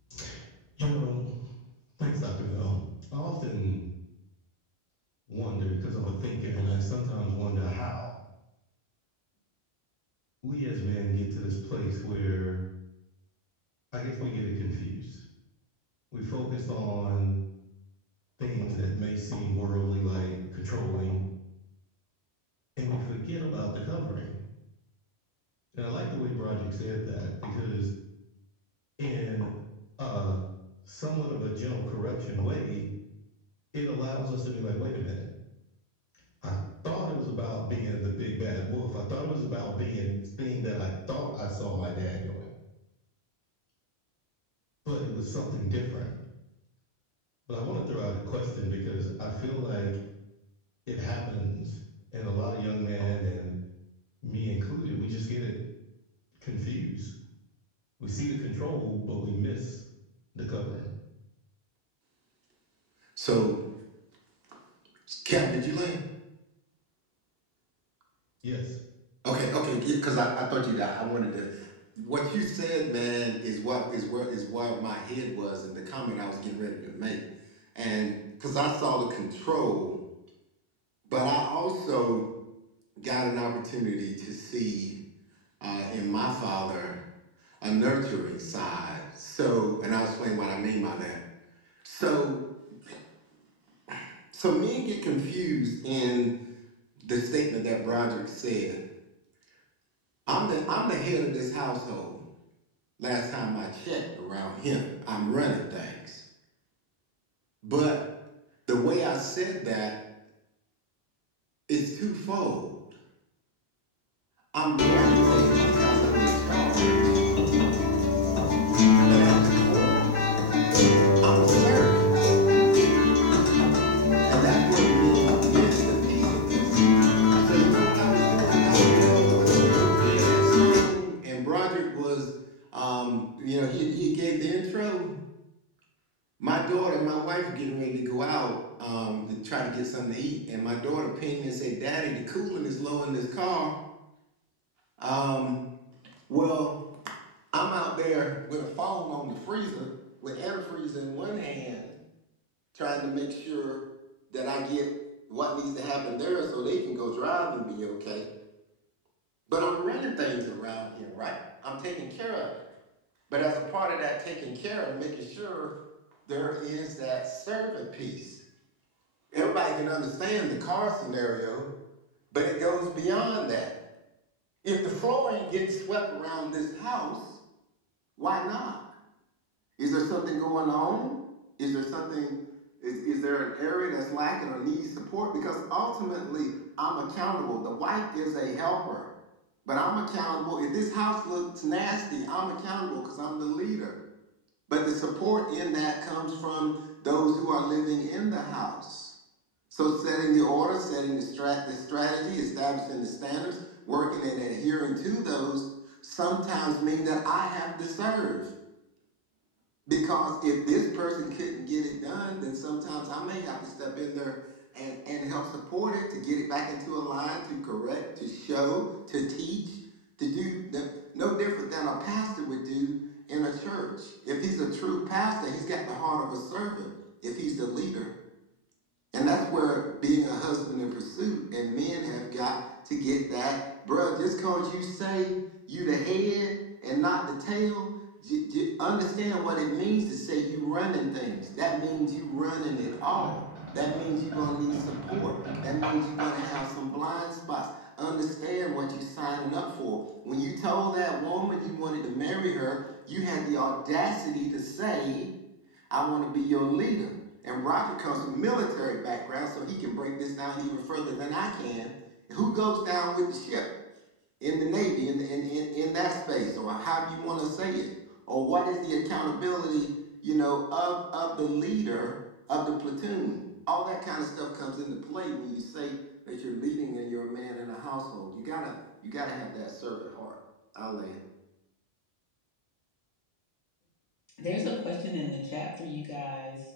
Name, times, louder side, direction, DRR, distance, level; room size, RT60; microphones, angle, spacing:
voice 1, 0.1-0.5 0.8-1.5 2.0-3.8 5.3-8.1 10.4-12.6 13.9-15.2 16.1-17.4 18.4-21.2 22.8-24.3 25.7-27.9 29.0-29.5 30.0-30.4 30.9-32.9 33.7-35.3 36.4-36.6 36.8-42.5 44.8-46.1 47.5-50.0 50.9-51.8 52.1-53.5 54.2-55.6 56.4-57.1 58.0-59.8 60.3-60.9 68.4-68.8, right 1 dB, 40° left, -6 dB, 0.9 m, -32 dB
voice 2, 63.2-63.6 65.1-66.0 69.2-77.2 77.8-78.1 78.4-80.0 81.1-82.3 83.0-85.0 85.6-87.0 87.6-91.2 91.8-92.4 92.8-93.0 93.9-96.3 97.0-98.8 100.3-102.2 103.0-106.2 107.6-108.0 108.7-110.0 111.7-112.8 114.5-117.3 119.1-120.1 121.2-122.3 124.3-126.8 127.4-132.3 132.7-135.2 136.4-143.7 145.0-145.6 146.3-146.8 147.5-149.9 150.2-152.0 152.7-153.8 154.3-154.9 155.3-158.2 159.5-161.4 161.6-162.6 163.3-165.7 166.3-168.4 169.3-171.7 172.3-173.7 174.6-177.4 178.2-178.8 179.8-181.2 181.6-182.3 182.8-189.1 189.7-193.9 194.7-199.1 199.7-203.6 203.9-208.5 209.9-214.3 214.7-219.8 220.2-220.9 221.1-222.9 223.3-226.9 227.2-228.1 229.1-232.6 232.8-235.3 235.7-236.5 236.8-237.9 238.2-243.4 243.7-245.3 245.6-252.8 253.1-255.3 255.9-257.1 257.4-261.9 262.3-263.7 264.4-267.9 268.3-269.9 270.2-272.1 272.5-275.9 276.3-278.7 279.0-280.4 280.7-281.2, right 3 dB, 70° right, 0 dB, 0.8 m, -30 dB
sound 1, 114.8-130.8, left 3 dB, 70° left, 1.0 m, -21 dB
sound 2, 241.3-246.6, right 2 dB, 55° right, 0.3 m, -38 dB
voice 3, 284.4-286.6, left 3 dB, 55° left, -4 dB, 0.6 m, -34 dB
3.5 x 2.3 x 2.4 m, 0.91 s
omnidirectional pair, 1.1 m